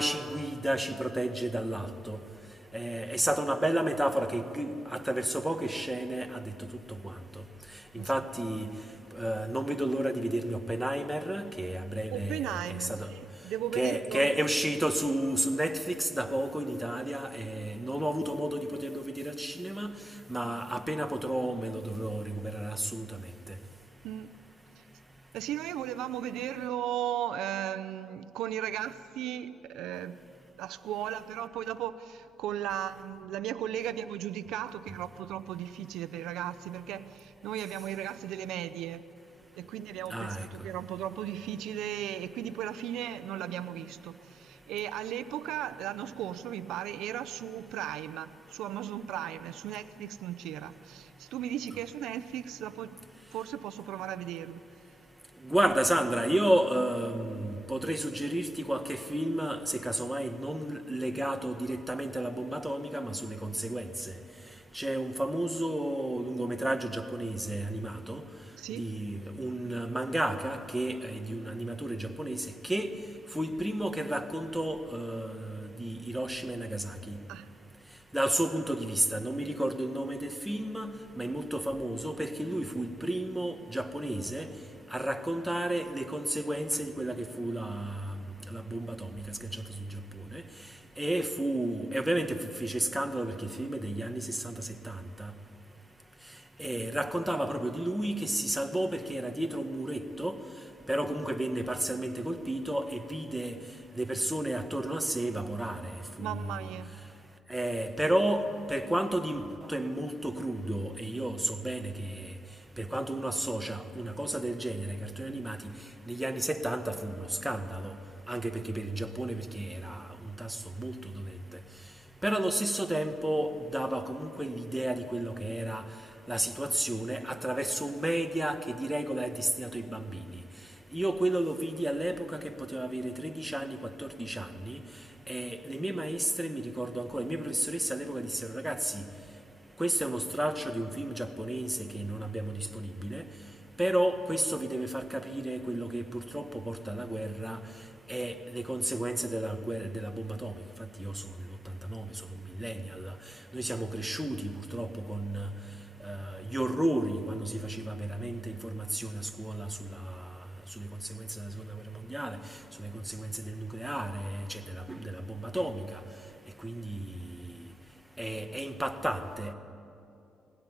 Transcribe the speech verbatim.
ci guida, ci protegge dall'alto. Eh, è stata una bella metafora che attraverso poche scene ha detto tutto quanto. Infatti eh, non vedo l'ora di vedermi Oppenheimer, che a breve è, stato, che, che è uscito su, su Netflix da poco in Italia, e non ho avuto modo di poterlo vedere al cinema, ma appena potrò me lo dovrò recuperare assolutamente. Mm. Eh sì, noi volevamo vederlo ehm, con i ragazzi eh, a scuola, però poi dopo con la, la mia collega abbiamo giudicato che era troppo, troppo difficile per i ragazzi, perché noi abbiamo i ragazzi delle medie e quindi abbiamo ah, pensato ecco. che era un po' troppo difficile, e quindi poi alla fine non l'abbiamo visto. E all'epoca, l'anno scorso mi pare, era su Prime, su Amazon Prime, su Netflix non c'era. Se tu mi dici che è su Netflix, dopo forse posso provare a vederlo. Guarda Sandra, io ehm, potrei suggerirti qualche film, se casomai non legato direttamente alla bomba atomica, ma sulle conseguenze. C'è un famoso lungometraggio giapponese animato, sì? di un mangaka che è di un animatore giapponese, che fu il primo che raccontò eh, di Hiroshima e Nagasaki. Ah. Dal suo punto di vista, non mi ricordo il nome del film, ma è molto famoso perché lui fu il primo giapponese a raccontare le conseguenze di quella che fu la, la bomba atomica sganciata sul Giappone, e, fu, e ovviamente fece scandalo perché il film è degli anni sessanta settanta, e raccontava proprio di lui che si salvò perché era dietro un muretto, però comunque venne parzialmente colpito e vide le persone attorno a sé evaporare. Fu, Mamma mia. Eh, però per quanto di impatto è molto crudo, e io so bene che per quanto uno associa una cosa del genere ai cartoni animati, negli anni settanta fu uno scandalo, anche perché per il Giappone, perché era un tasso molto dolente, però allo stesso tempo dava comunque l'idea di quello che era la situazione attraverso un media che di regola è destinato ai bambini. Io quello lo vidi all'epoca che potevo avere tredici anni, quattordici anni, e le mie maestre, mi ricordo ancora, le mie professoresse all'epoca dissero: ragazzi, questo è uno stralcio di un film giapponese che non abbiamo disponibile, però questo vi deve far capire quello che purtroppo porta alla guerra e le conseguenze della, guerra, della bomba atomica. Infatti io sono dell'ottantanove, sono un millennial, noi siamo cresciuti purtroppo con uh, gli orrori quando si faceva veramente informazione a scuola sulla, sulle conseguenze della seconda guerra mondiale, sulle conseguenze del nucleare, cioè della, della bomba atomica, e quindi è, è impattante.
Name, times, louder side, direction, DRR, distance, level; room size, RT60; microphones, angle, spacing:
voice 1, 0.0-2.2 2.7-6.3 8.1-8.7 9.1-13.1 13.7-19.9 20.3-23.2 40.1-40.4 55.4-63.9 64.7-68.2 68.7-72.9 73.3-77.2 78.1-80.9 81.2-84.5 84.9-88.1 88.5-89.6 90.3-90.4 91.0-94.5 94.8-95.3 96.6-100.4 100.9-103.6 104.0-105.9 106.2-106.6 107.5-109.4 109.7-112.1 112.8-115.6 116.1-117.1 117.4-117.9 118.3-120.0 120.4-120.9 122.2-125.8 126.3-130.2 130.9-132.4 132.7-134.8 135.3-139.0 139.8-143.2 143.8-146.0 146.3-147.6 148.1-150.5 151.0-151.1 151.9-152.0 152.6-153.1 153.5-155.5 156.0-159.9 160.8-160.9 161.1-161.5 162.1-162.4 162.8-165.8 166.6-167.1 168.2-169.5, right 1 dB, 5° right, 6 dB, 1.6 m, -32 dB
voice 2, 12.1-14.3 24.0-24.3 25.3-30.2 30.6-39.0 39.6-53.0 53.3-54.6 68.6-68.8 77.3-77.5 106.2-106.9, right 11 dB, 85° right, 12 dB, 0.7 m, -36 dB
21.5 x 17.0 x 9.9 m, 2.7 s
cardioid pair, 90°, 0 cm